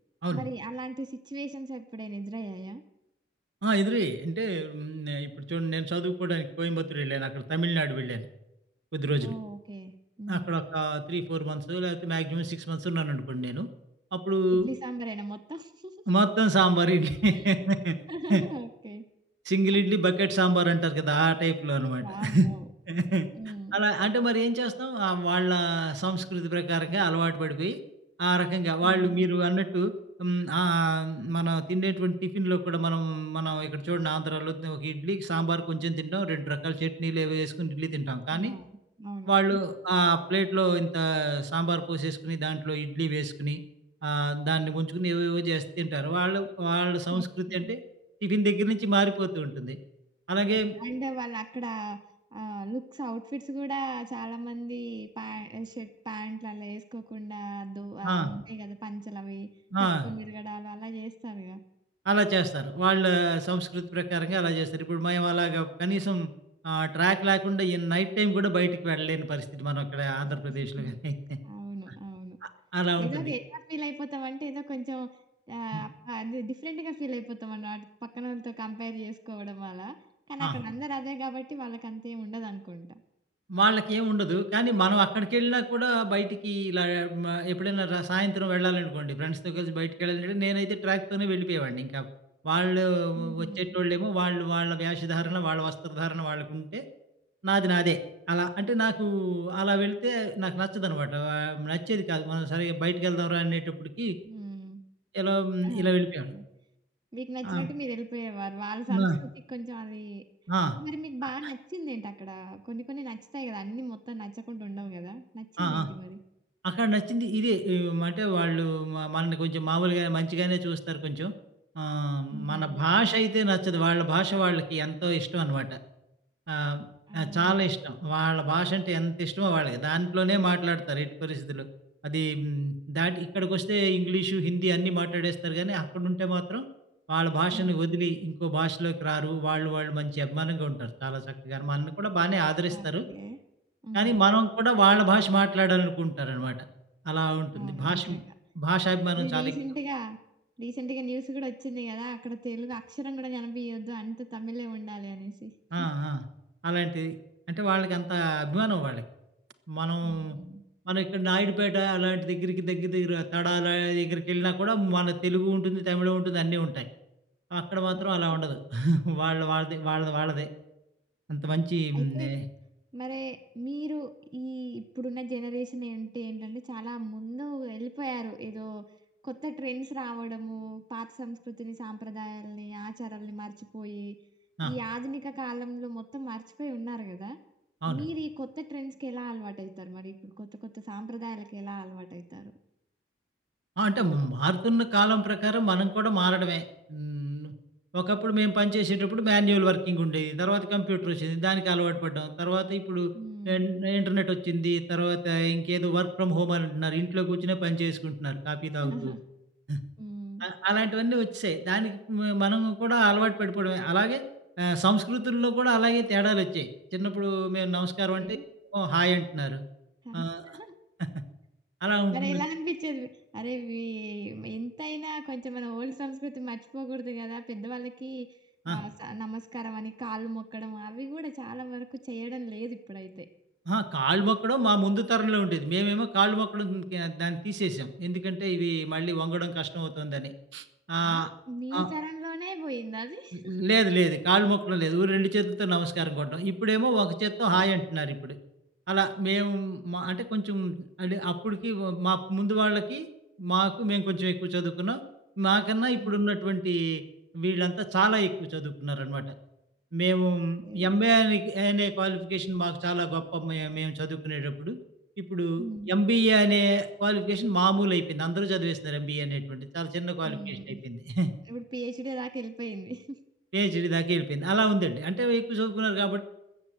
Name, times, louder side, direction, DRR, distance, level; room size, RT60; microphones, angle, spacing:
voice 1, 0.3-2.8 9.2-9.9 10.2-10.5 14.5-15.9 17.2-17.5 18.1-19.0 19.7-19.8 22.0-22.7 23.3-23.8 28.8-29.3 38.3-38.7 39.0-39.6 47.1-47.7 50.4-52.0 52.3-59.5 59.8-61.6 70.8-71.0 71.4-72.4 73.0-75.1 75.5-79.9 80.3-82.9 93.1-93.8 104.2-104.8 105.6-105.9 106.3-106.4 107.1-110.2 110.8-116.2 122.3-122.8 127.1-127.6 137.5-137.7 142.7-143.4 143.8-144.2 147.5-148.2 149.2-150.2 150.6-155.5 155.8-155.9 160.0-160.6 167.9-168.4 171.9-172.3 172.9-178.8 179.2-184.2 184.6-187.4 187.8-192.5 203.1-203.7 208.8-209.2 210.0-210.5 218.1-218.4 220.0-220.8 222.1-228.4 228.7-233.3 241.0-243.6 247.5-247.7 256.0-256.2 260.6-261.0 265.6-265.9 270.2-270.8 271.5-273.2, right 2 dB, 25° right, 10 dB, 0.7 m, -37 dB
voice 2, 3.6-8.3 8.9-9.3 10.3-13.7 14.1-14.7 16.1-18.0 18.3-18.4 19.5-22.5 22.9-23.3 23.7-27.8 28.2-29.9 30.2-38.5 39.3-43.6 44.0-47.8 48.2-49.8 50.3-50.7 58.0-58.3 59.7-60.1 62.1-66.3 66.6-71.4 72.7-73.3 75.7-75.8 80.4-80.5 83.5-92.1 92.4-96.8 97.4-98.0 98.3-104.2 105.1-106.3 107.4-107.7 108.9-109.2 110.5-110.8 115.6-115.9 116.6-121.3 121.7-125.8 126.5-126.9 127.1-131.7 132.0-136.7 137.1-143.0 143.9-146.6 147.0-148.2 148.6-149.5 155.7-156.2 156.6-157.2 157.5-159.0 159.7-160.4 160.9-166.9 167.5-170.5 171.3-172.4 184.6-184.7 187.8-188.0 193.8-196.6 196.9-197.5 197.9-203.1 203.4-209.1 209.7-209.8 210.4-214.2 214.6-218.4 218.7-219.6 220.1-220.4 221.8-222.4 228.7-228.8 233.7-241.3 241.7-241.9 243.3-248.4 248.9-253.1 253.4-255.0 255.4-257.0 257.3-259.2 259.9-264.8 265.2-271.3 273.5-276.2, right 3 dB, 90° right, 9 dB, 1.0 m, -27 dB
14.0 x 7.5 x 9.3 m, 0.89 s
head